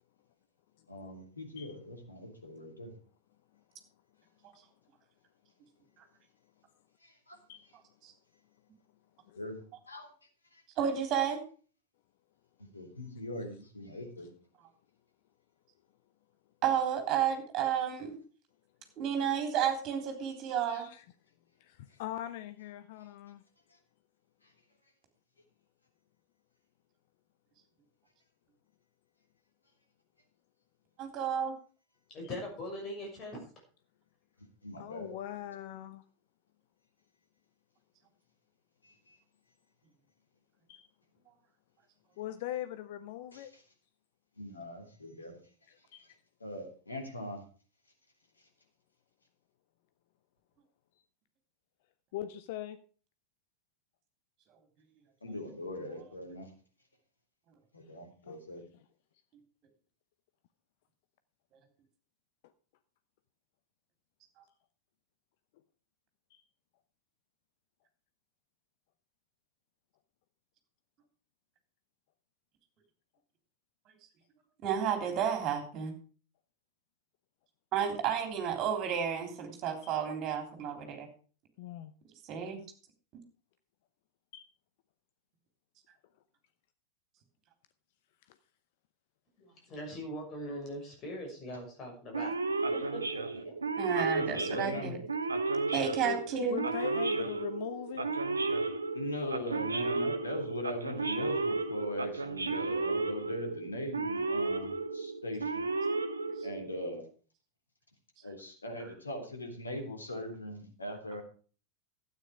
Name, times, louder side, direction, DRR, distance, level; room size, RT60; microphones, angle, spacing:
voice 1, 0.9-2.9 7.0-7.4 9.3-9.6 9.9-10.1 10.5-10.6 12.7-14.3 23.0-23.1 24.4-24.5 34.6-35.1 38.8-39.2 43.3-43.6 44.3-45.4 46.4-47.4 55.2-56.5 57.7-58.6 93.3-93.5 94.2-94.9 98.9-105.6 106.4-107.0 108.2-111.2, left 1 dB, 75° left, 2 dB, 3.3 m, -40 dB
voice 2, 10.8-11.4 16.6-18.2 19.0-20.9 31.0-31.5 74.6-75.9 77.7-81.1 82.3-82.6 93.8-95.0 95.7-96.6 106.4-106.5, right 8 dB, 35° right, 5 dB, 3.5 m, -31 dB
voice 3, 20.7-21.0 21.6-23.4 34.8-36.0 40.7-40.8 42.2-43.5 45.7-46.0 52.1-52.8 58.3-58.4 79.8-79.9 81.6-81.9 84.3-84.5 96.0-96.2 96.5-98.0, left 12 dB, 50° left, 11 dB, 0.7 m, -41 dB
voice 4, 32.1-33.4 89.4-92.3 92.6-93.6, equal, 30° left, 1 dB, 6.5 m, -42 dB
Male speech man speaking / Siren, 92.1-106.9, right 3 dB, 75° right, 1.1 m, -33 dB
12.5 x 9.3 x 5.0 m, 0.41 s
figure-of-eight pair, 90°, 0 cm